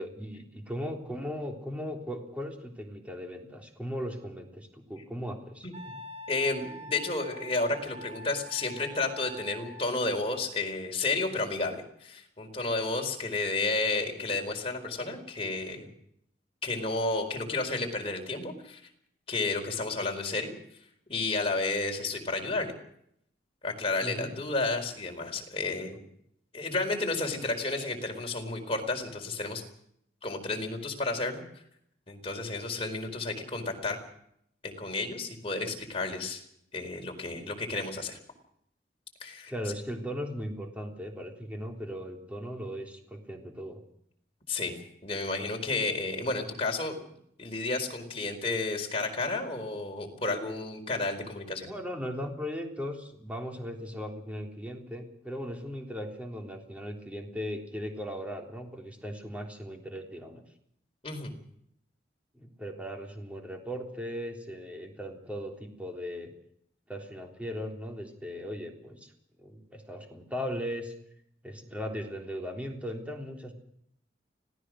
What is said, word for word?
¿Y, y cómo, cómo, cómo, cu- cuál es tu técnica de ventas? ¿Cómo los convences tú? ¿Cómo cómo haces? Em, de hecho, eh, ahora que lo preguntas, siempre trato de tener un tono de voz eh, serio pero amigable. Un tono de voz que le dé, que le demuestre a la persona que, que no, que no quiero hacerle perder el tiempo, que lo que estamos hablando es serio y a la vez estoy para ayudarle, aclararle las Ujú. dudas y demás. Eh, eh, realmente nuestras interacciones en el teléfono son muy cortas, entonces tenemos como tres minutos para hacerlo. Entonces en esos tres minutos hay que contactar eh, con ellos y poder explicarles eh, lo que, lo que queremos hacer. Claro, es que el tono es muy importante, ¿eh? Parece que no, pero el tono lo es prácticamente todo. Sí, yo me imagino que, eh, bueno, en tu caso, ¿lidias con clientes cara a cara o por algún canal de comunicación? Bueno, nos dan proyectos, vamos a veces a la oficina del cliente, pero bueno, es una interacción donde al final el cliente quiere colaborar, ¿no? Porque está en su máximo interés, digamos. Ujú. Prepararles un buen reporte, se entran todo tipo de estados financieros, ¿no? Desde, oye, pues estados contables, es- ratios de endeudamiento, entran muchas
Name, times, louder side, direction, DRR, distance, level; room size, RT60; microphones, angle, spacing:
voice 1, 0.0-5.7 24.0-24.3 25.8-26.0 39.5-43.8 51.6-60.4 62.3-66.3 66.9-69.1 69.4-70.9 71.4-73.5, equal, 10° right, 2 dB, 3.5 m, -38 dB
voice 2, 5.6-6.0 6.3-15.9 16.6-18.8 19.3-20.5 21.1-22.7 23.6-26.0 26.5-29.6 30.2-31.4 32.1-34.0 34.6-36.4 36.7-38.2 39.2-39.5 44.5-44.7 45.0-47.0 47.4-51.7 61.0-61.3, left 3 dB, 30° left, 3 dB, 4.6 m, -31 dB
Wind instrument woodwind instrument, 5.7-9.9, right 1 dB, 35° right, 3.2 m, -45 dB
25.5 x 17.5 x 6.4 m, 0.71 s
head